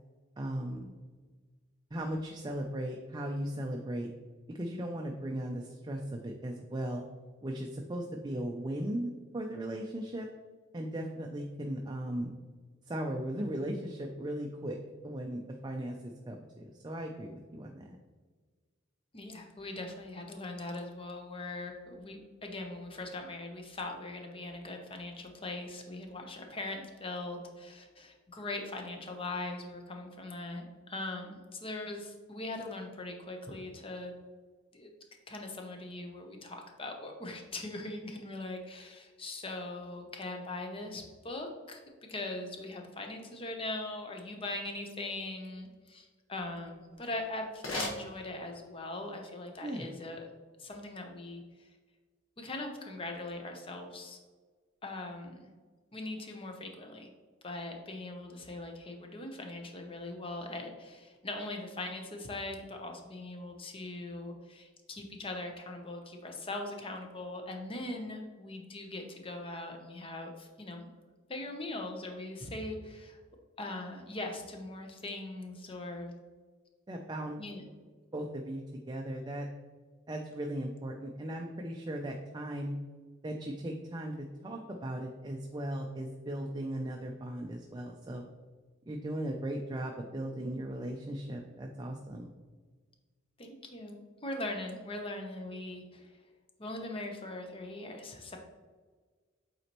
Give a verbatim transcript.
um, how much you celebrate, how you celebrate, because you don't want to bring on the stress of it as well, which is supposed to be a win for the relationship and definitely can um, sour the relationship really quick when the finances come to. So I agree with you on that. Yeah, we definitely had to learn that as well. Where we, again, when we first got married, we thought we were going to be in a good financial place. We had watched our parents build great financial lives. We were coming from that. Um, so there was, we had to learn pretty quickly to kind of similar to you, where we talk about what we're doing and we're like, so can I buy this book because we have the finances right now? Are you buying anything? Um, but I, I've enjoyed it as well. I feel like that Yeah. is a something that we we kind of congratulate ourselves. Um, we need to more frequently, but being able to say like, hey, we're doing financially really well at not only the finances side, but also being able to keep each other accountable, keep ourselves accountable, and then we do get to go out and we have, you know, bigger meals, or we say uh, yes to more things, or That bound you know, both of you together. That that's really important. And I'm pretty sure that time that you take time to talk about it as well is building another bond as well. So you're doing a great job of building your relationship. That's awesome. thank you. We're learning. We're learning. We we've only been married for three years, so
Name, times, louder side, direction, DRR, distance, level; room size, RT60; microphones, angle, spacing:
voice 1, 0.4-0.9 1.9-4.1 4.6-7.0 7.4-10.3 10.7-12.3 12.9-18.0 49.6-49.9 76.9-77.4 78.1-79.5 80.1-82.7 83.2-88.2 88.9-92.3, right 1 dB, 20° right, 1 dB, 0.4 m, -37 dB
voice 2, 19.1-34.1 34.7-34.9 35.3-50.3 50.6-51.7 52.4-54.2 54.8-55.5 55.9-57.1 57.4-70.9 71.3-73.2 73.6-76.2 77.4-77.6 93.4-96.2 96.6-98.4, left 2 dB, 25° left, 3 dB, 0.7 m, -41 dB
sound 1, 46.7-48.8, left 2 dB, 90° left, 1.3 m, -40 dB
8.0 x 4.2 x 3.0 m, 1.4 s
head